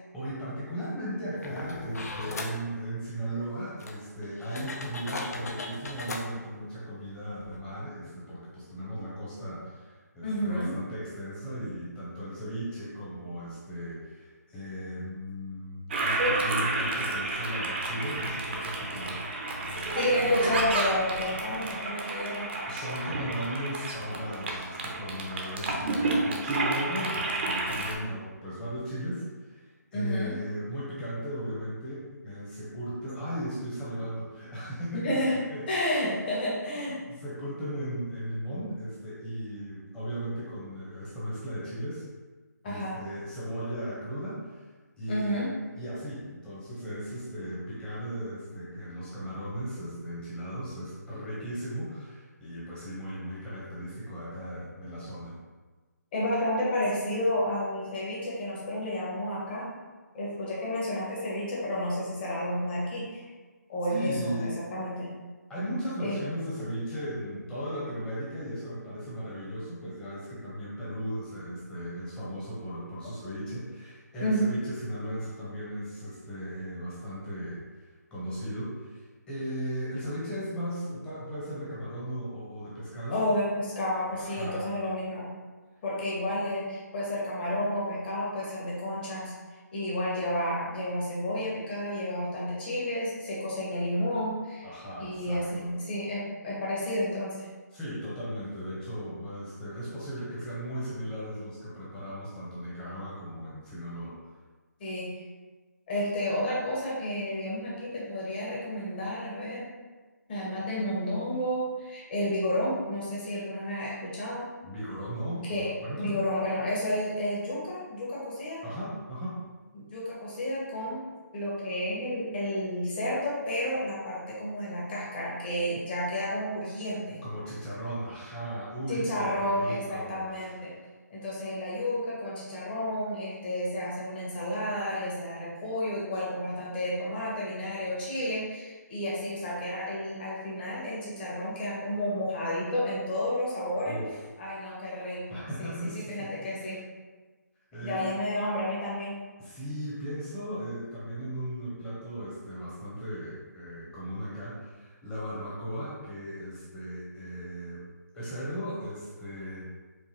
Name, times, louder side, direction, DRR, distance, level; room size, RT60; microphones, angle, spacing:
voice 1, 0.1-19.7 22.7-35.2 35.5-35.6 36.9-42.0 42.6-44.7 45.0-45.3 45.8-55.3 63.9-64.5 65.5-83.3 84.1-84.6 94.6-95.7 97.7-104.1 114.6-116.2 118.6-119.4 127.2-130.5 143.8-144.1 145.3-146.3 146.6-146.7 147.7-148.1 149.4-157.8 158.1-159.6, equal, 10° left, -9 dB, 0.9 m, -36 dB
sound 1, 1.3-2.6 3.4-3.5 3.8-6.2 7.1-7.2 7.4-7.6, left 2 dB, 60° left, 0.6 m, -38 dB
voice 2, 10.2-10.7 19.9-22.5 29.9-30.4 34.9-35.4 35.7-37.0 42.6-43.0 45.1-45.5 56.1-59.7 60.1-63.3 63.7-65.1 66.0-66.2 74.2-74.4 83.1-85.3 85.8-89.3 89.7-94.7 95.0-97.5 104.8-105.1 105.9-109.7 110.3-114.5 115.4-118.6 119.7-121.0 121.3-127.2 128.9-130.7 131.1-143.9 144.4-146.8 147.8-149.2, left 1 dB, 30° left, -6 dB, 1.2 m, -31 dB
Toilet flush, 15.9-27.9, right 2 dB, 35° right, 0.6 m, -30 dB
4.5 x 2.6 x 3.0 m, 1.3 s
figure-of-eight pair, 150°, 10 cm